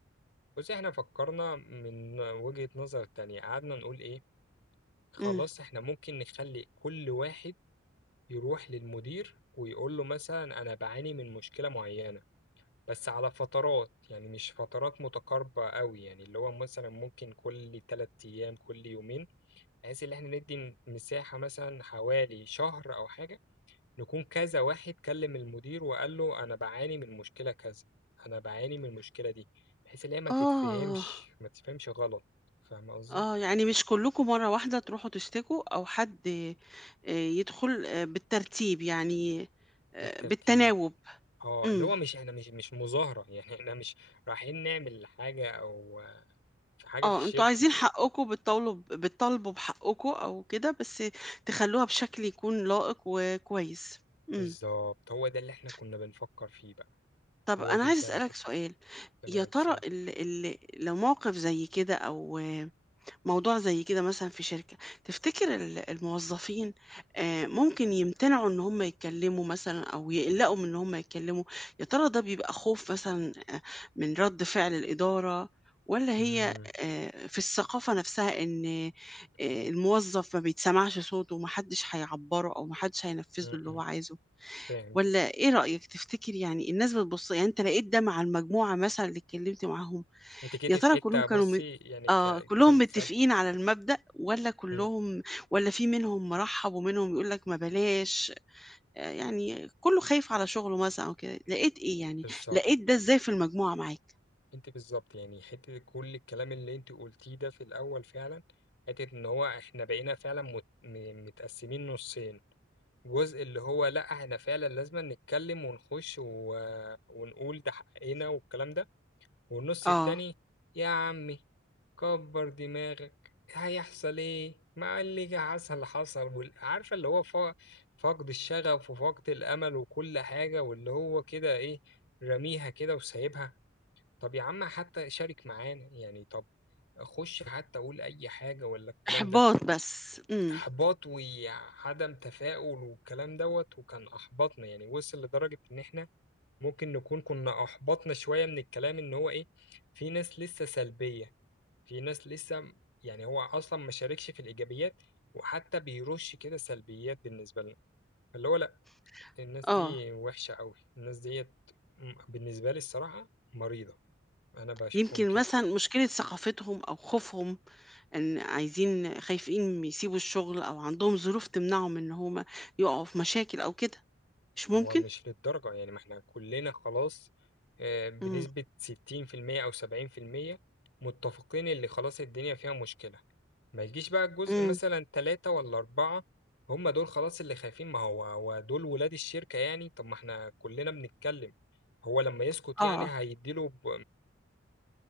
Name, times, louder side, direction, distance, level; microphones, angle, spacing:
voice 1, 0.6-4.2 5.1-7.5 8.3-12.2 12.9-19.3 19.8-23.4 24.0-27.8 28.2-29.4 29.9-30.3 30.6-32.2 32.7-33.2 40.0-40.7 41.4-46.2 46.8-47.5 54.3-56.7 57.6-58.2 59.2-59.8 76.2-76.7 79.5-79.7 83.4-83.8 84.7-85.0 90.4-92.4 92.7-93.0 94.7-94.9 102.2-102.6 104.5-108.4 108.9-112.4 113.0-118.9 119.5-120.3 120.7-121.4 122.0-123.1 123.5-131.8 132.2-133.5 134.2-136.4 137.0-139.4 140.5-146.1 146.6-151.3 151.9-152.7 153.0-154.9 155.3-157.7 158.3-158.7 159.4-161.5 162.0-163.3 163.5-164.0 164.5-165.3 174.7-175.2 175.4-177.3 177.8-180.6 181.0-183.2 183.7-186.2 186.7-191.5 192.0-194.0, left 2 dB, 65° left, 5.9 m, -35 dB
voice 2, 30.3-31.2 33.1-39.5 39.9-41.2 41.6-41.9 47.0-54.0 54.3-54.5 57.5-62.7 63.1-75.5 75.9-91.6 92.1-104.0 119.9-120.2 139.1-140.6 159.1-159.3 159.7-160.0 164.9-173.9 174.6-175.0 178.2-178.5 184.5-184.8 192.8-193.1, equal, ahead, 0.4 m, -30 dB
head